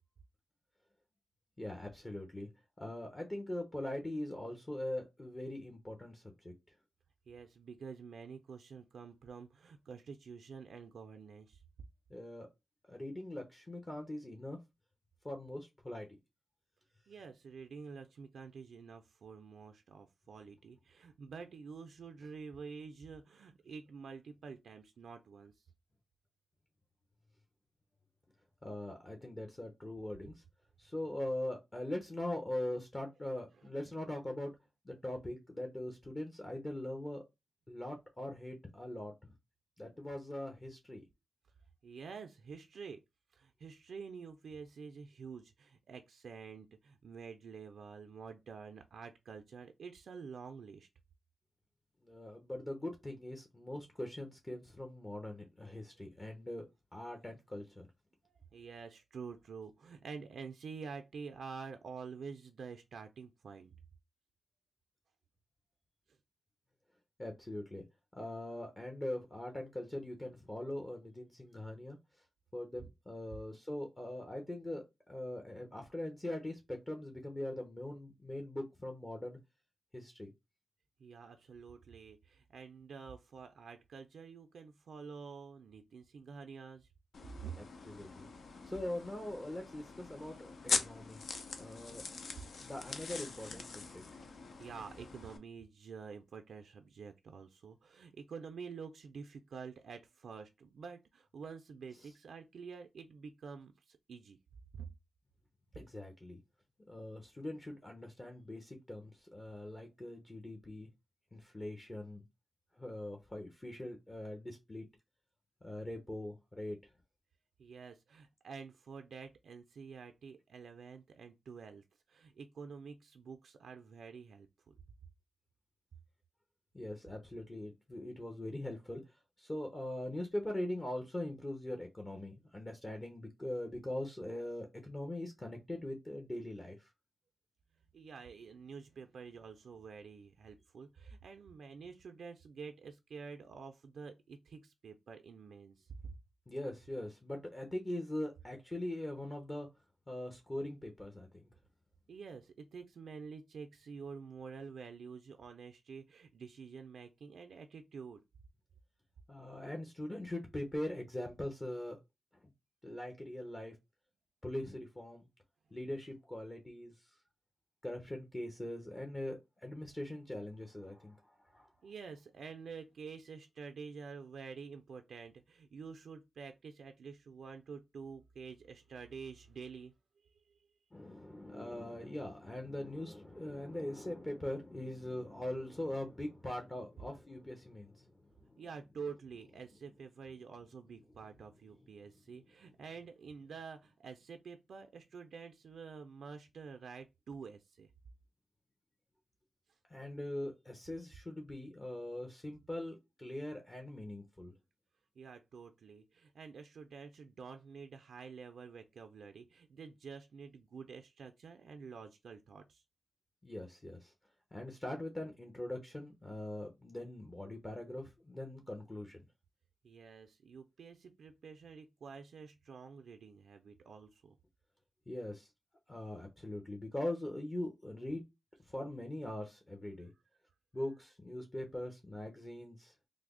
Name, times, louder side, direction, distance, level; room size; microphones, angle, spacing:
voice 1, 1.6-2.5 2.8-6.5 12.1-12.5 12.9-14.6 15.2-16.1 28.6-30.3 30.8-34.5 34.8-37.2 37.7-39.3 39.8-41.0 52.0-56.7 56.9-57.9 67.2-67.8 68.1-72.0 72.5-79.4 79.9-80.3 87.6-88.3 88.6-91.2 91.6-92.0 92.6-94.0 105.7-106.4 106.9-110.9 111.3-112.2 112.8-114.9 115.6-116.8 126.7-129.0 129.4-136.9 146.5-149.7 150.1-151.4 159.3-162.0 162.4-162.5 162.8-163.8 164.4-165.3 165.7-166.9 167.8-171.7 180.9-188.1 188.4-188.6 199.9-204.5 213.4-214.1 214.5-219.2 225.1-225.5 225.9-228.2 228.7-230.1 230.7-232.9, left 1 dB, 25° left, 0.8 m, -42 dB
voice 2, 7.3-11.6 17.1-25.6 33.3-34.1 41.8-43.0 43.3-50.9 58.2-63.7 81.0-86.9 87.4-87.6 94.6-104.4 104.7-104.9 117.6-124.8 137.9-146.0 152.1-158.2 171.8-180.7 188.6-197.9 205.2-212.8 219.8-224.4, right 5 dB, 90° right, 0.3 m, -49 dB
sound 1, 87.1-95.4, left 4 dB, 75° left, 0.5 m, -42 dB
3.2 x 2.0 x 3.5 m
cardioid pair, 60°, 0 cm